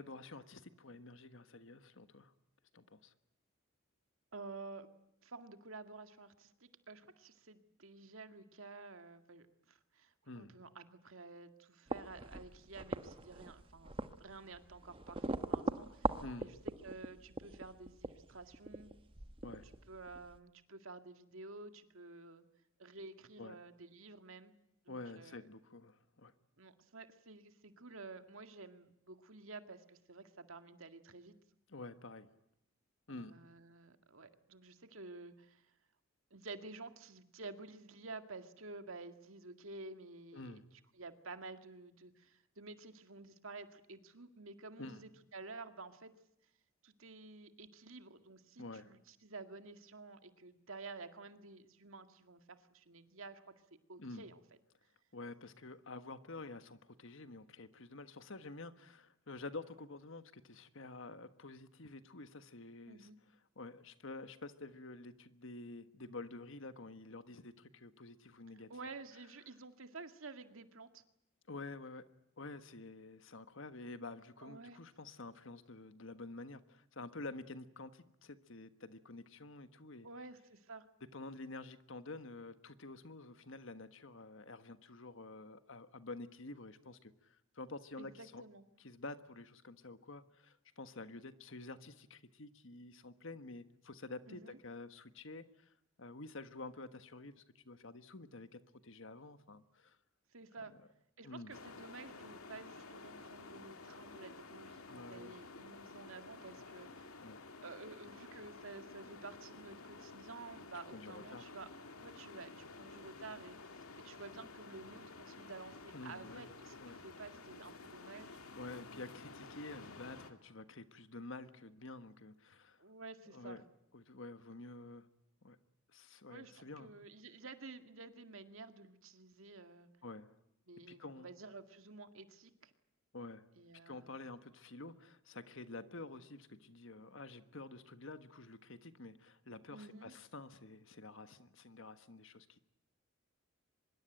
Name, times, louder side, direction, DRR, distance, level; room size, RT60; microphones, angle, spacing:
voice 1, 0.0-2.3 2.7-3.1 10.3-10.5 16.2-16.5 19.4-19.7 23.4-23.6 24.9-26.3 31.7-32.3 33.1-33.3 40.3-40.6 44.8-45.0 48.6-48.9 54.0-54.3 55.1-63.1 63.5-68.7 71.5-72.1 72.4-80.1 81.1-88.4 88.8-95.7 96.0-100.0 100.5-100.6 101.2-101.5 104.9-105.4 107.2-107.5 110.9-111.6 115.9-116.5 116.8-117.0 118.6-122.8 123.3-123.6 123.9-125.1 125.4-125.6 125.9-126.9 130.0-130.3 130.9-131.3 133.1-133.5 133.9-142.6, left 2 dB, 60° left, 11 dB, 1.4 m, -49 dB
voice 2, 4.3-4.9 5.2-16.2 16.4-18.9 19.9-22.4 22.8-24.6 24.9-25.5 26.6-31.4 33.1-35.7 36.3-40.6 40.9-46.1 46.8-53.5 53.9-54.4 62.9-63.2 68.7-71.0 74.4-74.8 80.0-80.9 88.0-88.7 94.3-94.6 100.3-100.8 101.2-107.1 107.6-111.7 112.0-118.4 122.8-123.6 126.3-129.9 130.7-132.7 133.6-134.2 139.7-140.1, right 3 dB, 70° right, 8 dB, 2.0 m, -51 dB
sound 1, 11.9-20.4, right 2 dB, 25° right, 1.1 m, -42 dB
sound 2, 101.5-120.3, left 3 dB, 90° left, 2.4 m, -52 dB
24.5 x 22.0 x 9.1 m, 0.79 s
head